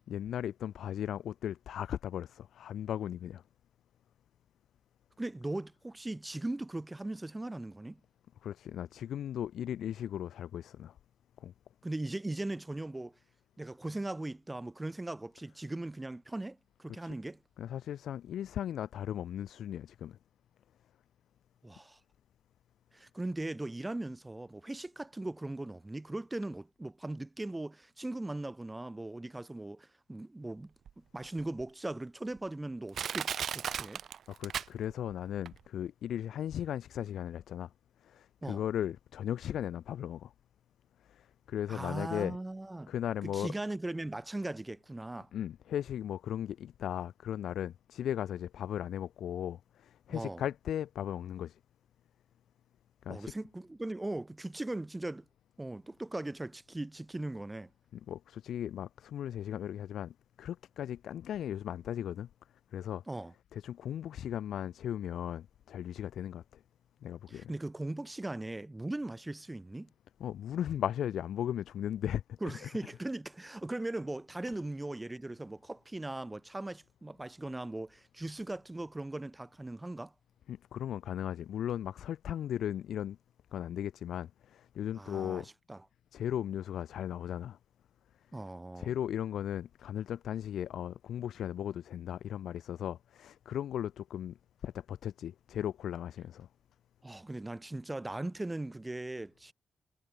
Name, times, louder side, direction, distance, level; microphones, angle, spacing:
voice 1, 0.1-3.4 8.4-11.0 11.4-11.5 17.0-17.1 17.6-20.2 34.3-37.7 38.0-40.3 41.0-42.4 42.9-43.5 45.3-51.6 53.0-53.3 57.9-62.3 62.7-63.0 63.5-66.6 67.0-67.5 70.2-72.7 80.5-83.2 83.5-85.5 86.1-87.6 88.7-94.4 94.6-96.5, left 10 dB, 80° left, 1.6 m, -37 dB
voice 2, 5.2-8.0 11.8-13.1 13.6-17.4 21.6-22.0 22.9-34.0 38.4-38.6 41.7-42.9 43.2-45.3 50.1-50.4 53.1-55.2 55.6-57.7 63.1-63.3 67.3-69.9 72.4-80.1 84.9-85.8 88.3-88.9 97.0-99.5, right 2 dB, 10° right, 2.7 m, -39 dB
Crushing, 30.9-31.0 31.6-31.7 32.4-32.5 32.9-35.1 35.5-35.6, right 8 dB, 60° right, 0.6 m, -35 dB
wide cardioid pair, 150°, 0 cm